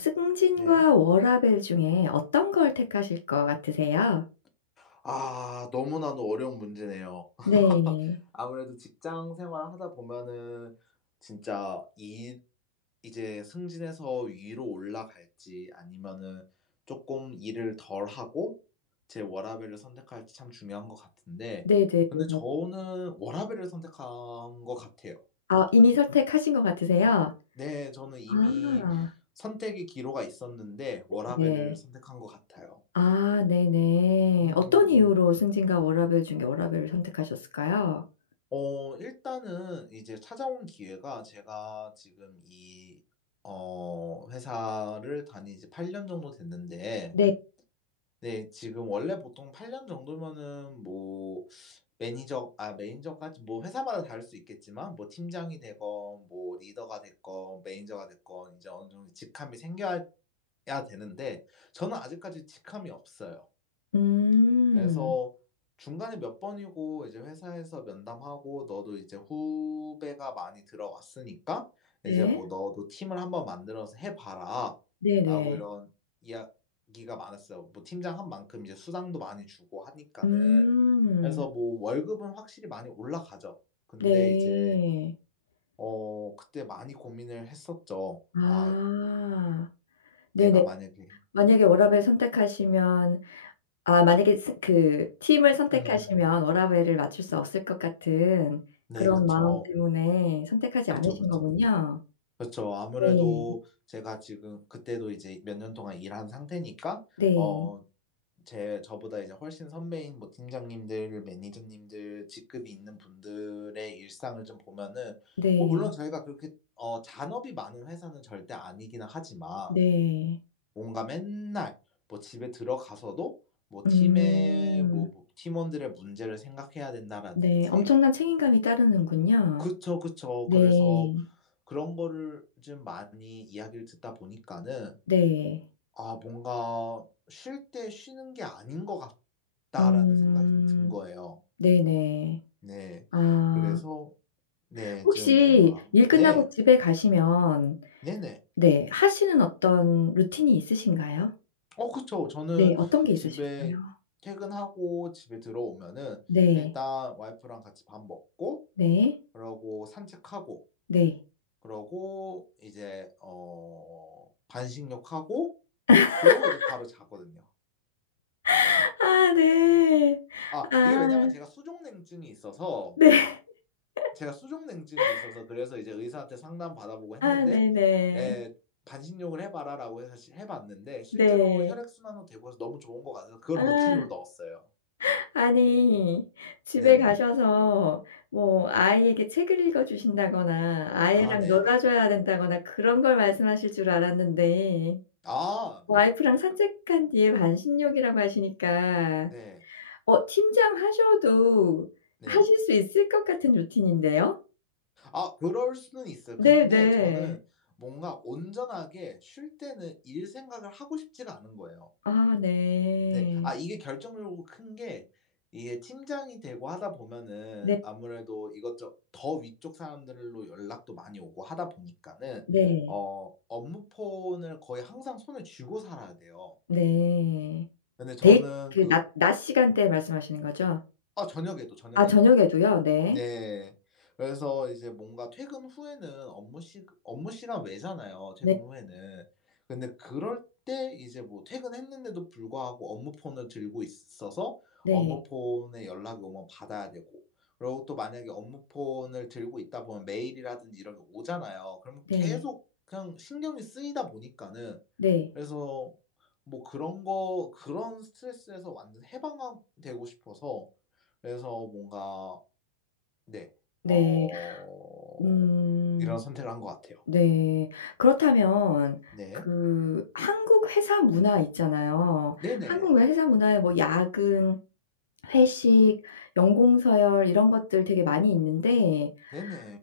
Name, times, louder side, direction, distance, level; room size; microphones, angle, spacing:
voice 1, 0.0-4.2 7.5-8.1 21.7-22.4 25.5-27.3 28.3-29.1 31.4-31.7 32.9-38.0 47.1-47.3 63.9-65.1 72.1-72.4 75.0-75.6 80.2-81.4 84.0-85.1 88.3-89.7 90.3-90.6 91.3-93.5 93.9-98.6 99.0-102.0 103.0-103.4 107.2-107.7 115.4-115.9 119.7-120.4 123.8-125.1 127.4-129.6 130.5-131.2 135.1-135.6 139.8-140.9 141.6-142.4 143.1-143.8 144.8-147.8 148.6-151.3 152.6-153.9 156.3-156.7 158.8-159.1 160.9-161.2 165.9-166.7 168.4-171.3 173.0-173.4 174.0-174.1 175.0-175.3 177.2-178.4 181.1-181.7 183.6-184.1 185.0-195.0 195.9-199.3 199.6-201.9 202.3-204.4 206.4-207.3 212.1-213.5 217.6-217.8 222.5-222.9 226.7-227.6 228.2-228.4 228.8-230.8 232.0-233.2 238.4-238.5 244.9-245.2 252.1-252.4 255.0-255.3 263.8-264.6 265.2-266.1 267.1-269.0 269.4-272.3 272.7-274.6 275.2-279.6, left 6 dB, 65° left, 0.4 m, -23 dB
voice 2, 4.8-7.8 8.3-10.7 11.2-12.4 13.0-16.4 16.9-18.5 19.1-21.6 22.1-25.2 27.6-29.0 29.4-32.8 34.4-35.1 38.5-43.0 43.4-47.1 48.2-60.0 60.7-63.4 64.7-65.3 65.8-71.6 72.0-74.7 75.3-75.9 76.2-76.5 76.9-80.6 81.2-83.5 83.9-84.8 85.8-88.7 90.3-90.9 95.7-96.0 98.9-99.7 100.9-101.2 102.4-103.6 103.9-107.8 108.5-116.5 116.8-119.7 120.8-121.7 122.1-123.3 123.7-125.1 125.4-127.9 129.6-131.1 131.7-134.9 136.0-139.1 139.7-141.4 142.6-144.1 144.7-145.8 146.1-146.4 148.0-148.4 151.7-152.7 153.2-153.8 154.2-156.2 156.5-158.6 159.3-160.6 161.6-165.5 166.2-167.4 170.5-173.0 174.2-177.6 178.1-178.5 178.9-184.6 186.8-187.0 191.1-191.7 195.2-195.9 199.3-199.6 202.2-202.5 205.0-207.4 207.8-211.9 213.1-215.0 215.5-222.4 222.9-226.5 228.0-229.0 231.2-232.1 233.1-239.2 239.7-240.4 240.7-247.2 247.6-252.6 252.9-254.8 255.3-255.9 256.5-260.6 261.2-262.4 263.3-263.5 263.9-265.5 266.0-267.0 269.1-269.5 272.4-272.9 279.3-279.8, left 4 dB, 20° left, 0.9 m, -37 dB
4.5 x 2.8 x 2.9 m
figure-of-eight pair, 90°, 0 cm